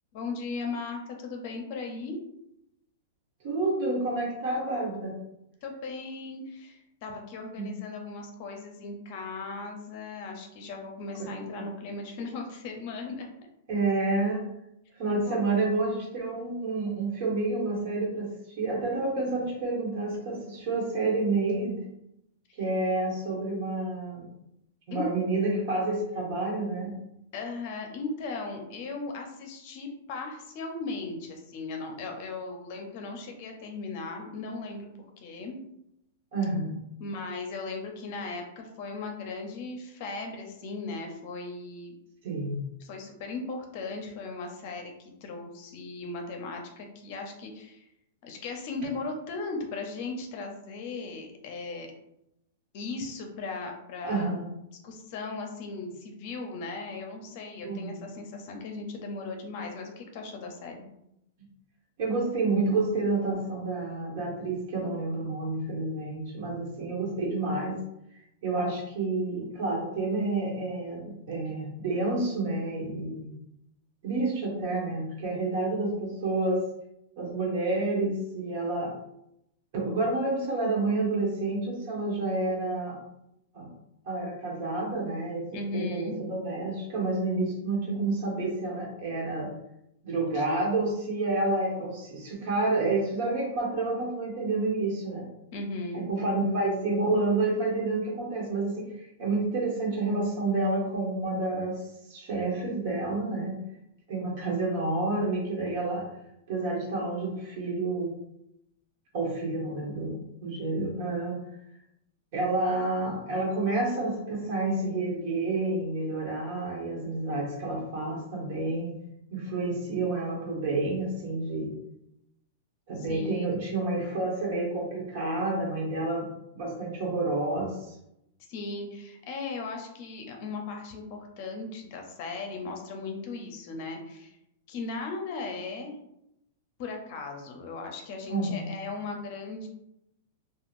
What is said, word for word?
Bom dia, Marta. Tudo bem por aí? Tudo, como é que tá, Bárbara? Tô bem. Tava aqui organizando algumas coisas em casa. Acho que já vou começar a Coisa entrar no boa. clima de final de semana. É, final de Bom, semana é bom a gente ter um, um, um filminho, uma série para assistir. Até tava pensando em te perguntar se tu assistiu a série Made, que é sobre uma, uma en- menina que faz esse trabalho, né? aham, então, eu assisti parcialmente, assim. Eu não, eu, eu lembro que eu não cheguei a terminar, não lembro por quê. Aham. Mas eu lembro que na época foi uma grande febre, assim, né? Foi Sim, Foi super importante, foi uma série que trouxe uma temática que acho que acho que assim demorou tanto para a gente trazer é, isso para para aham. discussão assim civil, né? Eu não sei, eu tenho essa Uhum. sensação que a gente demorou demais. Mas o que que tu achou da série? Eu gostei muito, gostei da atuação da, da atriz, que eu não lembro o nome, infelizmente, mas assim, eu gostei demais. Eu acho que, claro, o tema é, é, é denso, né? E triste até, né? Porque é a realidade das pessoas, das mulheres, e ela. Eu agora não lembro se ela era mãe adolescente ou se ela já era. Ela era casada, né? E sofria Uhum, violência doméstica, mas no início não tinha como saber se ela era drogada ou se ela. Ou se, se o cara. Eles fizeram meio que uma trama para tu não entender no início, né? Aí uhum, conforme vai desenrolando, aí tu vai entendendo o que acontece. Mas assim, é muito interessante a relação dela com uma das chefes dela, né? Que tem uma casa enorme, que daí ela, apesar de estar longe do filho, ou filha, não lembro o gênero, ah, ela, ela começa a pensar em se reerguer, em melhorar, e as amizades que ela faz também influenciam ela para o bem, assim, de também tem, sim. tinha uma infância meio complicada, a mãe dela bastante horrorosa. Sim, é, eu acho que uma parte importante da série mostra muito isso, né? Que nada é por acaso. Eu acho que a gente Uhum, é uma grande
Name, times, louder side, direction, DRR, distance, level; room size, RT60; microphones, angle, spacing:
voice 1, 0.1-2.2 5.6-13.3 15.2-15.4 24.9-25.1 27.3-35.6 37.0-41.9 42.8-47.8 48.2-51.9 52.7-54.3 54.8-60.8 85.5-86.2 90.3-90.4 95.5-96.1 123.0-123.6 128.5-134.3 134.7-136.0 136.8-139.7, left 3 dB, 50° left, 3 dB, 0.6 m, -37 dB
voice 2, 3.4-5.1 7.5-7.7 11.5-11.6 13.7-14.4 15.0-18.3 18.6-21.8 22.6-24.3 24.9-26.9 36.3-36.8 42.2-42.6 54.0-54.5 57.6-58.0 62.0-67.8 68.4-73.4 74.0-76.6 77.2-78.9 79.7-83.0 83.5-83.7 84.0-85.5 85.7-89.5 90.0-95.3 95.9-101.8 102.1-103.6 104.1-106.0 106.5-108.2 109.1-111.4 112.3-119.0 119.3-121.7 122.9-126.3 126.5-127.9 138.3-138.7, right 2 dB, 55° right, -4 dB, 1.3 m, -29 dB
2.9 x 2.3 x 2.5 m, 0.81 s
hypercardioid pair, 135°, 0 cm